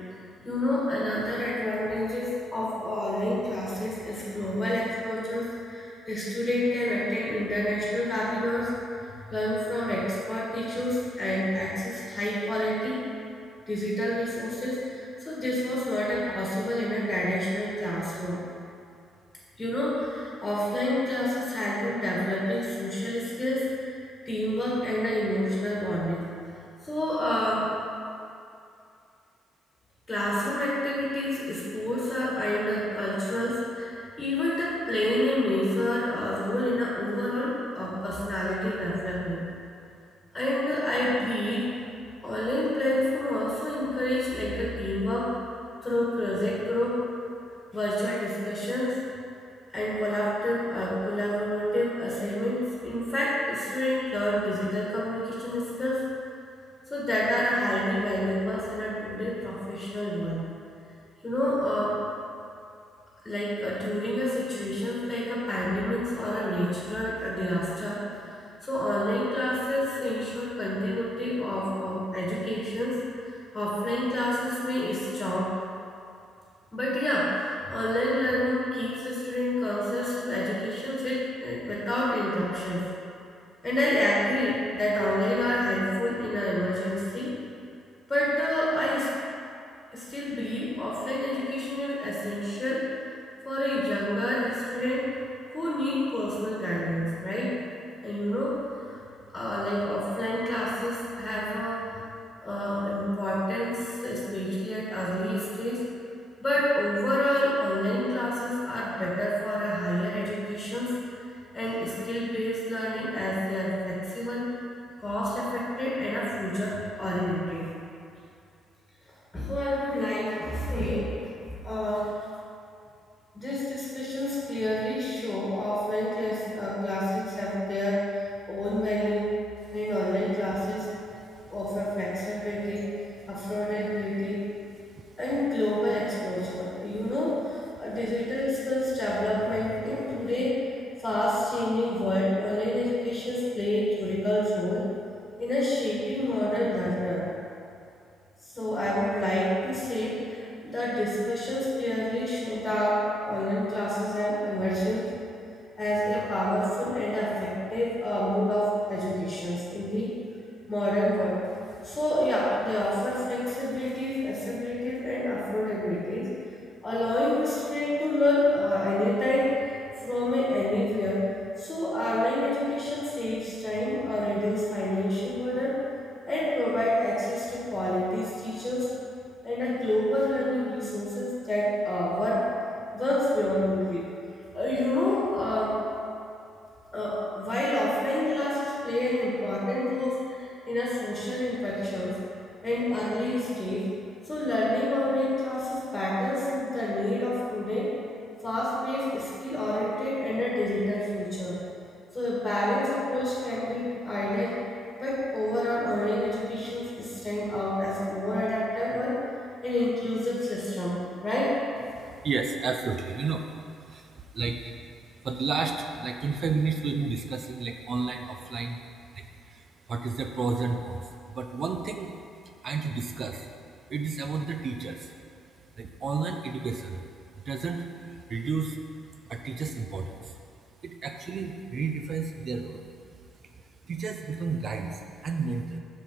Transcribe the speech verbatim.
You know, another advantages of online classes is global exposures. A student can attend international webinars, learn from expert teachers, and access high quality digital resources. So this was not a possible in a traditional classroom. You know, offline classes help in developing social skills, teamwork, and the emotional bonding. So, uh, classroom activities, sports, uh, and uh, culturals, even the playing a major uh, role in the overall uh, personality development. And uh, I believe online platform also encourage like a teamwork through project group, virtual discussions, and collaborative, uh, collaborative assignments. In fact, students learn digital communication skills so that are highly valuable in a today professional world. You know, uh, like uh, during a situation like a pandemic or a natural uh, disaster, so online classes ensure continuity of um, educations. Offline classes may stop, but yeah, online learning keeps the student access to education with, without interruptions. And I agree that online are helpful in an emergency, but uh, I s- still believe offline education is essential for a younger student who need personal guidance, right? And you know, uh, like offline classes have a uh, importance, especially at early stage. But overall, online classes are better for a higher education and skill-based learning as they are flexible, cost-effective, and a future-oriented. So I would like to say, uh, these discussions clearly show offline class, uh, classes have their own value, and online classes offer flexibility, affordability, and global exposure. You know, uh, digital skills development in today fast changing world, online education play a critical role in a shaping modern learner. So I would like to say the discussions clearly show the online classes have emerged as a powerful and effective uh, mode of education in the modern world. So yeah, they offer flexibilities, accessibilities, and affordabilities, allowing students to learn uh, anytime from anywhere. So online education saves time, uh, reduce financial burden, and provide access to quality teachers and a global learning resources that uh, were once beyond belief. Uh, you know, uh, uh, while offline classes play an important role in a social interactions and early stage, so learning online classes better suit the need of today, fast-paced, skill-oriented, and a digital future. So a balanced approach can be ideal, but overall online education stand out as a more adaptable and inclusive system, right? Yes, absolutely. You know, like for the last like twenty-five minutes we've been discussing like online, offline, like what is the pros and cons. But one thing I need to discuss, it is about the teachers. Like online education doesn't reduce a teacher's importance. It actually redefines their role. Teachers become guides and mentors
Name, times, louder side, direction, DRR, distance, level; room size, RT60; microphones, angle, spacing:
voice 1, 0.4-8.7 9.0-13.0 13.7-18.4 19.6-26.3 26.8-27.7 30.1-39.5 40.3-41.6 42.2-45.3 45.8-47.0 47.7-49.0 49.7-56.1 56.9-60.4 61.2-62.0 63.2-75.5 76.7-82.9 83.6-87.3 88.1-89.1 89.9-92.9 93.4-95.1 95.5-97.5 98.0-99.0 99.3-102.0 102.4-105.8 106.4-111.0 111.5-114.5 115.0-117.7 119.3-121.2 121.6-122.1 123.3-129.3 129.7-130.9 131.5-134.5 135.2-140.7 141.0-144.9 145.4-147.2 148.4-155.1 155.8-160.2 160.7-161.4 161.8-166.3 166.8-171.3 171.6-175.8 176.2-179.0 179.4-182.5 182.9-184.1 184.5-185.8 186.9-192.2 192.6-193.9 194.2-197.9 198.4-201.6 202.1-204.6 205.0-209.2 209.6-211.6, left 1 dB, 15° left, -6 dB, 1.6 m, -28 dB
voice 2, 211.9-213.5 213.9-218.8 219.1-222.2 222.6-223.5 223.9-225.1 225.8-227.1 227.4-228.8 229.2-230.4 230.8-232.9 233.8-235.8, right 4 dB, 35° right, 5 dB, 0.6 m, -32 dB
7.5 x 7.0 x 4.6 m, 2.6 s
cardioid pair, 165°, 0 cm